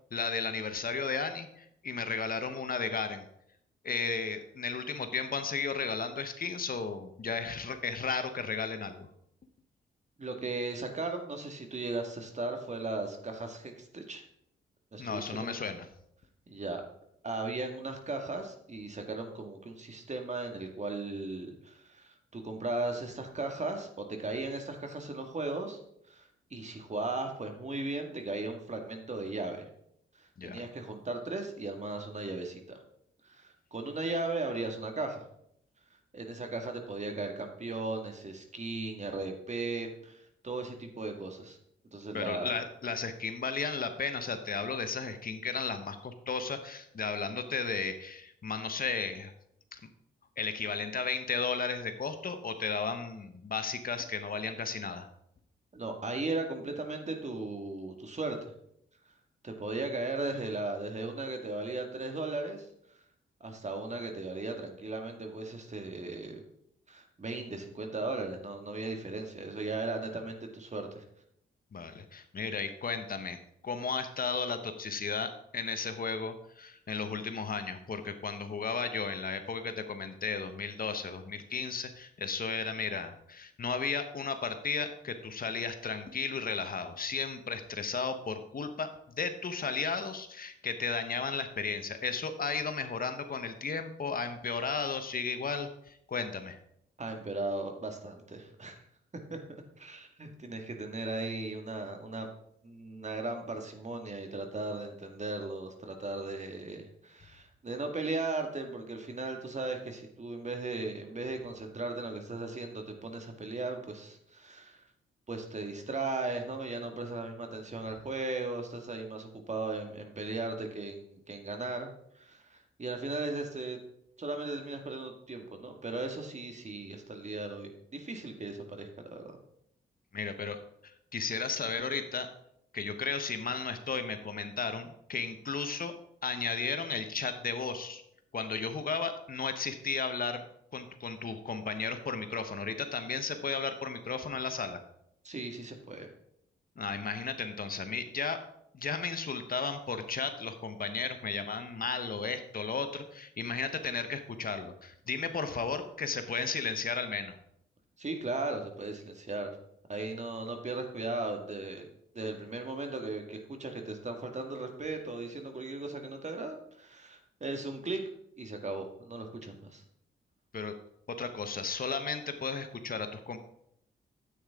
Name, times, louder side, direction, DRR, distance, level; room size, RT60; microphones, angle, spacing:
voice 1, 0.1-3.3 3.8-9.1 15.0-15.9 30.4-30.6 42.1-49.3 49.7-49.8 50.4-55.1 71.7-88.9 89.2-96.6 130.1-130.6 131.1-132.3 132.7-135.9 136.2-138.0 138.3-140.4 140.7-144.8 146.8-148.4 148.7-157.4 170.5-170.7 171.1-173.4, left 5 dB, 50° left, 9 dB, 1.0 m, -34 dB
voice 2, 10.2-14.2 14.9-15.6 16.5-16.8 17.2-25.8 26.1-29.7 30.2-32.8 33.2-35.2 36.1-41.6 41.9-42.5 55.7-58.3 59.4-63.0 63.4-66.4 66.9-71.0 97.0-98.8 99.3-99.4 99.8-102.3 102.6-114.8 115.3-121.9 122.1-123.8 124.2-129.4 145.2-146.1 158.0-159.6 159.9-161.8 162.1-168.0 168.4-169.8, right 2 dB, 35° right, 5 dB, 1.8 m, -37 dB
9.7 x 8.4 x 3.6 m, 0.73 s
cardioid pair, 60°, 20 cm